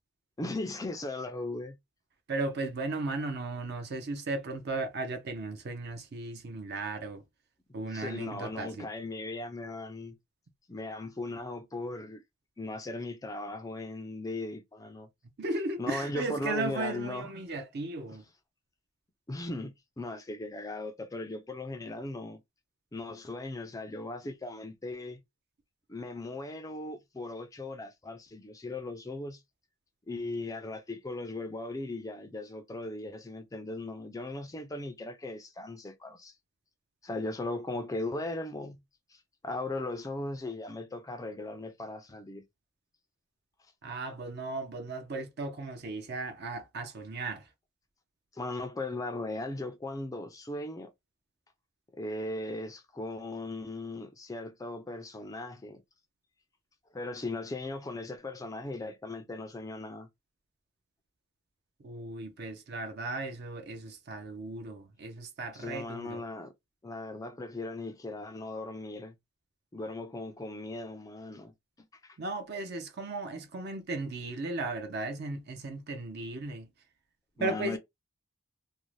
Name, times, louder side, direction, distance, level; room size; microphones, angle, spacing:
voice 1, 0.4-1.8 7.9-10.2 10.7-12.2 12.6-15.1 15.8-17.3 19.3-22.4 22.9-25.2 25.9-29.4 30.1-36.3 37.0-38.8 39.1-42.5 48.3-50.9 51.9-55.8 56.9-60.1 65.5-66.5 66.8-69.1 69.7-72.2 77.4-77.8, left 2 dB, 15° left, 0.3 m, -38 dB
voice 2, 2.3-7.2 7.7-8.9 15.4-18.2 43.8-47.4 61.8-66.2 72.2-76.7 77.4-77.8, right 2 dB, 50° right, 0.5 m, -36 dB
2.6 x 2.0 x 3.0 m
head